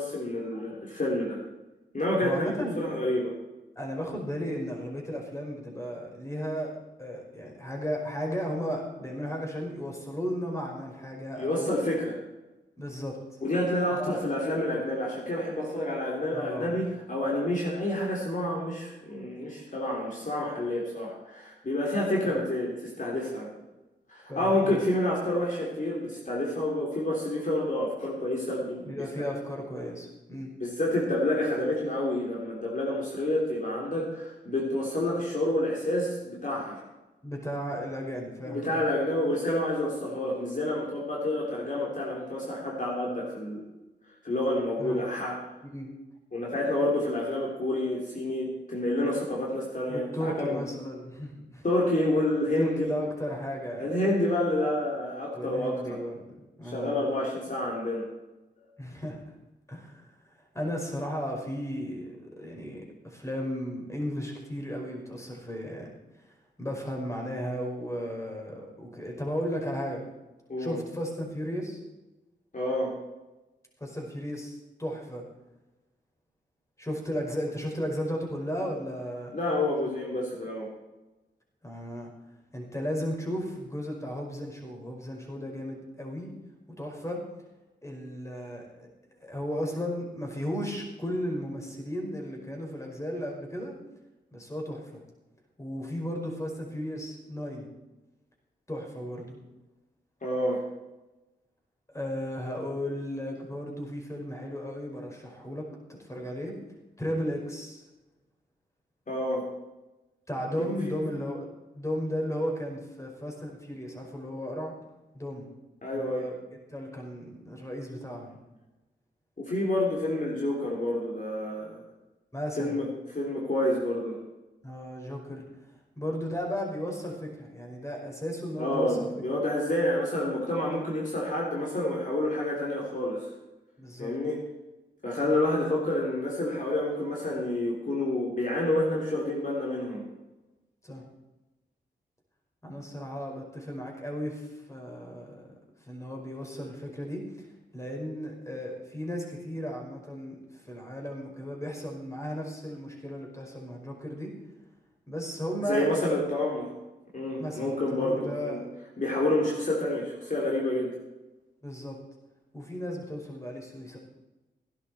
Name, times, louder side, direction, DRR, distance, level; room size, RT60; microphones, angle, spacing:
voice 1, 0.0-1.4 1.9-3.3 11.4-12.2 13.4-23.5 24.1-28.9 29.2-29.3 30.6-36.8 38.4-43.6 44.2-45.5 46.3-50.6 51.6-52.9 53.8-56.0 56.6-58.1 70.5-70.8 72.5-72.9 79.3-80.7 100.2-100.6 109.1-109.4 110.9-111.0 115.8-116.3 119.4-121.8 122.6-124.2 128.6-133.2 134.0-134.4 135.0-140.0 155.6-156.7 157.1-158.6 159.0-160.9, left 1 dB, 45° left, -3 dB, 3.3 m, -29 dB
voice 2, 2.2-2.8 3.7-6.7 7.0-11.7 12.8-13.4 13.9-14.2 16.3-16.8 22.2-22.4 24.3-24.8 28.8-30.5 37.2-38.9 44.8-45.0 45.7-45.9 49.9-51.6 52.6-53.9 55.3-57.0 58.8-59.2 59.7-60.0 60.5-65.9 66.6-70.0 70.6-71.8 73.8-75.3 76.8-79.3 81.6-82.1 82.5-86.3 86.8-87.2 87.8-88.9 89.2-93.8 94.3-95.0 95.6-97.7 98.7-99.4 101.9-106.5 107.0-107.8 110.3-111.5 111.7-114.7 115.1-115.5 115.9-116.3 116.7-118.4 122.3-122.8 124.6-125.4 126.0-129.1 133.8-134.1 135.2-135.3 140.8-141.0 142.6-145.5 145.8-147.5 147.7-154.3 155.1-155.9 157.4-158.7 161.6-162.0 162.5-164.0, equal, 15° left, 0 dB, 5.0 m, -35 dB
16.5 x 11.5 x 4.3 m, 1.1 s
cardioid pair, 55°, 18 cm